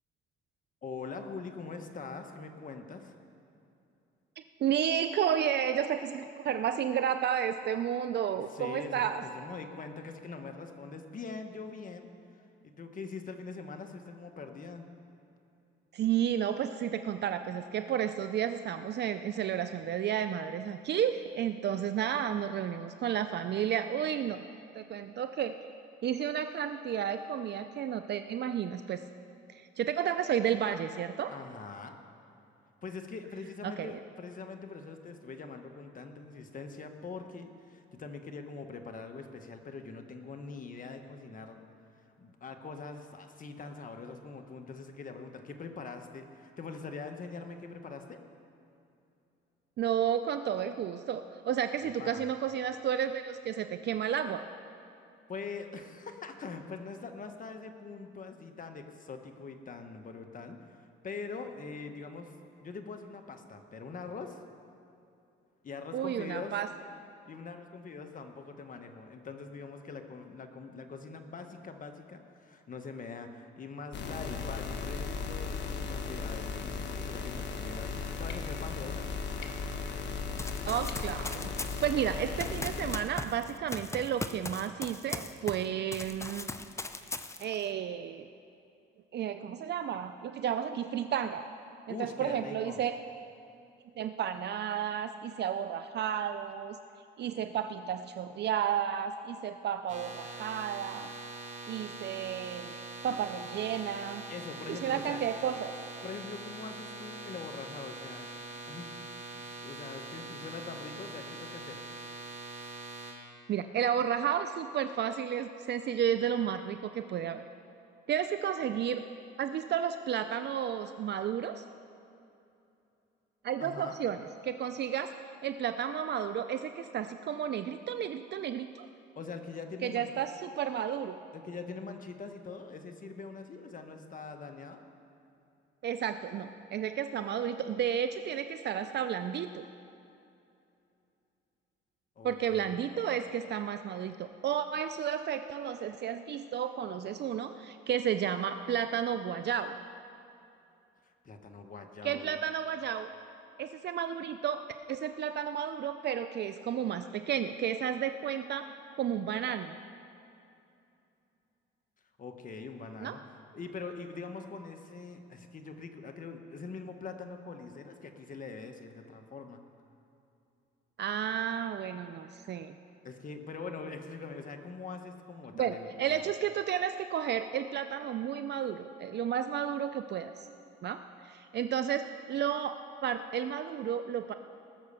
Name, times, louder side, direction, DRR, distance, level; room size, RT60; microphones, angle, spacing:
voice 1, 0.8-3.1 8.5-12.1 12.6-14.9 31.3-31.9 32.8-41.6 42.2-48.2 51.8-52.2 55.3-62.3 62.6-64.4 65.6-66.6 67.3-79.1 91.9-92.8 104.3-105.2 106.0-108.3 108.7-108.9 109.3-111.8 123.6-123.9 129.1-130.1 131.3-134.8 142.2-142.8 151.2-152.3 162.2-163.2 163.5-169.6 173.0-176.2, left 4 dB, 40° left, 6 dB, 1.3 m, -43 dB
voice 2, 4.4-9.2 15.9-24.4 24.7-25.6 26.0-29.0 29.5-31.3 33.6-34.0 49.8-54.4 65.9-66.7 80.7-81.5 81.8-86.5 87.4-88.3 89.1-91.4 91.9-93.0 94.0-96.8 97.2-101.1 101.7-102.7 103.0-104.2 104.7-105.7 113.5-117.4 118.1-119.0 119.4-121.6 123.4-128.9 129.8-131.2 135.8-139.7 142.2-149.8 152.0-153.1 153.6-154.6 154.9-158.7 159.0-159.8 163.0-163.2 171.0-172.7 175.5-180.3 180.8-184.3, right 9 dB, 60° right, 10 dB, 0.5 m, -32 dB
sound 1, 73.9-83.0, left 5 dB, 65° left, 1.2 m, -36 dB
Run, 80.4-85.7 85.9-87.7, left 2 dB, 15° left, 0.6 m, -39 dB
sound 2, 99.9-113.1, right 2 dB, 40° right, 2.9 m, -44 dB
19.5 x 6.7 x 6.8 m, 2.7 s
cardioid pair, 90°, 20 cm